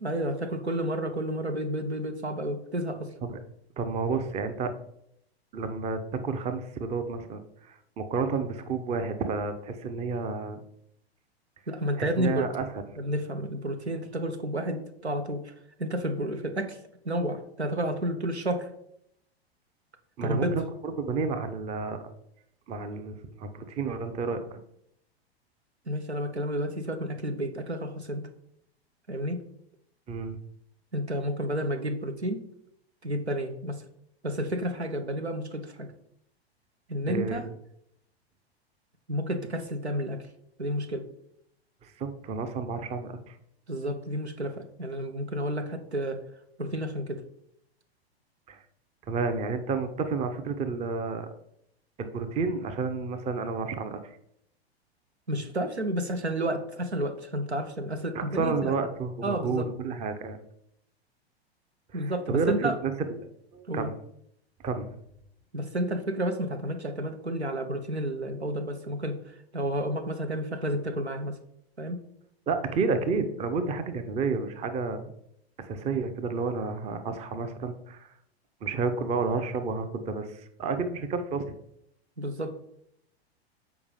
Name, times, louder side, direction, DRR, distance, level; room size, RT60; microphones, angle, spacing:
voice 1, 0.0-3.1 11.7-12.5 13.0-15.5 15.8-16.8 17.0-18.7 20.2-20.6 25.9-28.2 29.1-29.4 30.9-32.4 33.0-33.8 34.2-35.9 36.9-37.5 39.1-40.2 40.6-41.0 43.7-46.2 46.6-47.2 55.3-58.8 59.2-59.6 61.9-62.8 63.7-63.9 65.5-69.2 69.5-71.4 71.8-72.0 82.2-82.5, right 1 dB, 85° right, 6 dB, 1.1 m, -31 dB
voice 2, 3.8-4.7 5.5-10.6 12.0-12.8 20.2-22.0 22.7-24.6 30.1-30.4 37.1-37.5 41.8-43.4 48.5-48.6 49.1-51.3 52.0-54.2 58.1-60.4 61.9-63.2 63.5-63.9 64.6-64.9 72.5-75.1 75.6-78.1 78.6-81.4, right 4 dB, 20° right, 9 dB, 0.7 m, -31 dB
7.2 x 4.9 x 4.9 m, 0.74 s
figure-of-eight pair, 95°, 32 cm